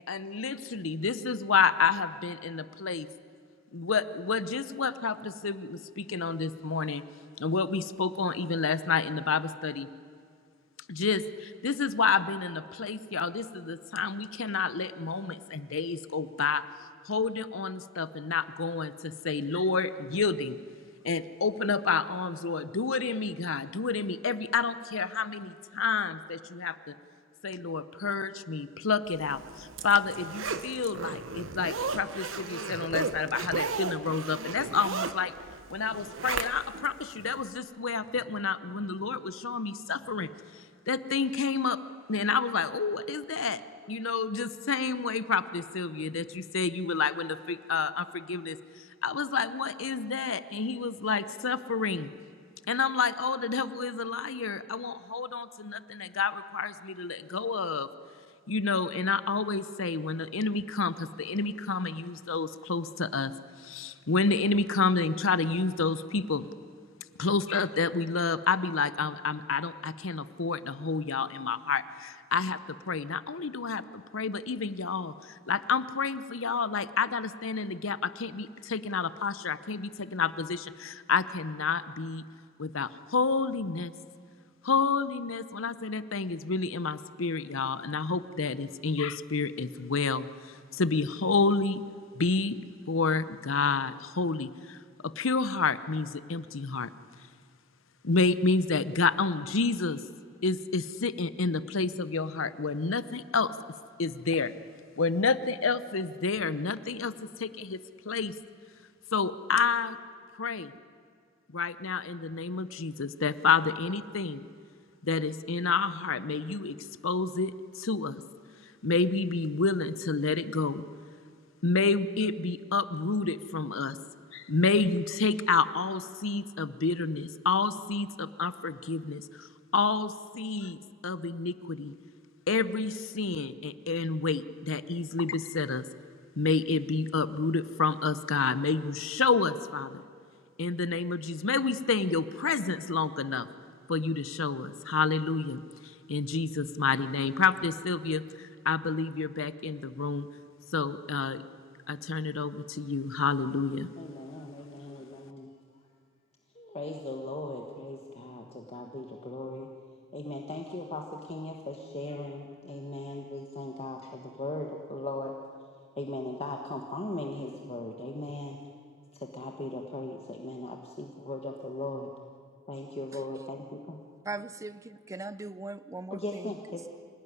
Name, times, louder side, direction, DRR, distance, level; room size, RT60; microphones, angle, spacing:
voice 1, 0.1-3.1 3.7-7.0 7.4-9.9 10.9-16.6 17.0-20.6 21.0-26.9 27.4-35.3 35.7-41.8 42.1-43.6 43.9-52.1 52.7-57.9 58.5-63.3 63.6-66.5 67.2-82.2 82.6-83.9 84.6-91.8 92.1-92.6 92.9-94.8 95.0-96.9 98.0-100.0 100.4-103.5 104.0-104.5 105.0-107.8 108.0-108.3 109.1-110.0 110.4-110.7 111.5-114.4 115.0-116.7 117.0-118.2 118.8-120.9 121.6-124.0 124.3-131.9 132.5-135.8 136.4-140.0 140.6-143.5 143.9-145.6 146.1-150.3 150.7-151.4 151.9-153.9, left 4 dB, 90° left, 15 dB, 0.8 m, -29 dB
Zipper (clothing), 29.3-36.9 37.3-37.4, right 4 dB, 70° right, 1.0 m, -35 dB
voice 2, 154.0-155.5 156.5-159.7 160.1-165.3 166.0-168.6 169.1-172.1 172.7-174.0 176.1-176.9, left 2 dB, 30° left, 2 dB, 1.4 m, -38 dB
voice 3, 174.2-176.8, right 2 dB, 15° right, 15 dB, 0.6 m, -40 dB
26.0 x 18.0 x 9.7 m, 2.2 s
head